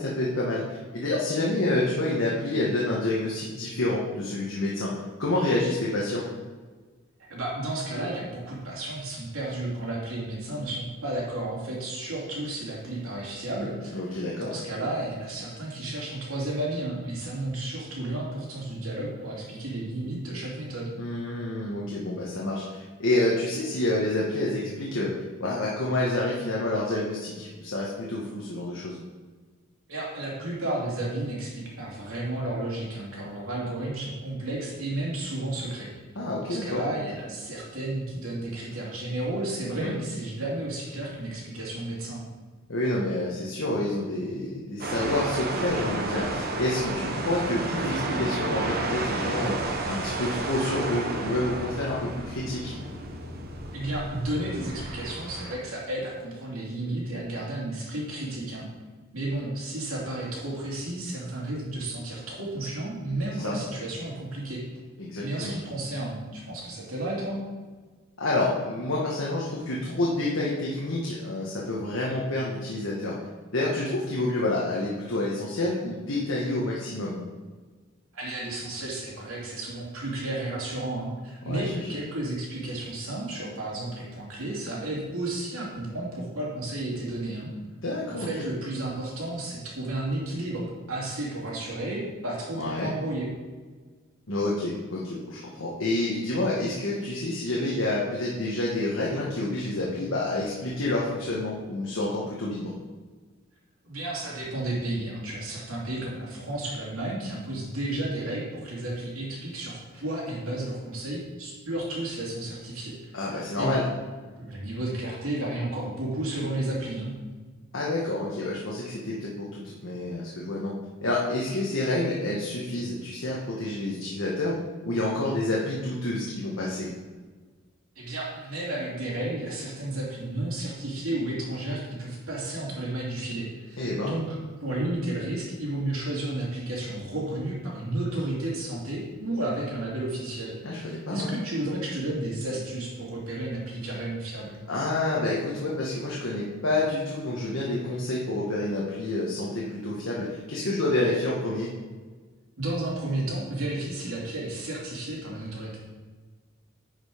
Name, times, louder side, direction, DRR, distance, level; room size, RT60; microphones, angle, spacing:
voice 1, 0.0-4.9 5.2-6.2 13.9-14.5 21.0-25.1 25.4-29.0 36.1-36.8 39.8-39.9 42.7-49.6 49.8-52.7 63.4-63.6 65.0-65.5 68.2-73.1 73.5-77.2 81.5-82.0 87.8-88.5 92.5-92.9 94.3-102.7 113.1-113.9 117.7-120.7 121.0-124.6 124.8-126.9 133.8-134.2 140.6-141.4 144.7-151.7, left 2 dB, 65° left, -4 dB, 1.4 m, -28 dB
voice 2, 7.3-20.9 29.9-35.9 36.4-42.2 53.7-58.7 59.1-64.6 65.2-67.4 78.1-87.5 88.1-93.3 103.8-113.0 113.3-113.8 114.4-117.1 127.9-144.6 152.6-155.8, right 1 dB, 90° right, -4 dB, 3.0 m, -32 dB
sound 1, 44.8-55.6, right 2 dB, 50° right, 1.1 m, -31 dB
10.0 x 5.3 x 5.1 m, 1.4 s
head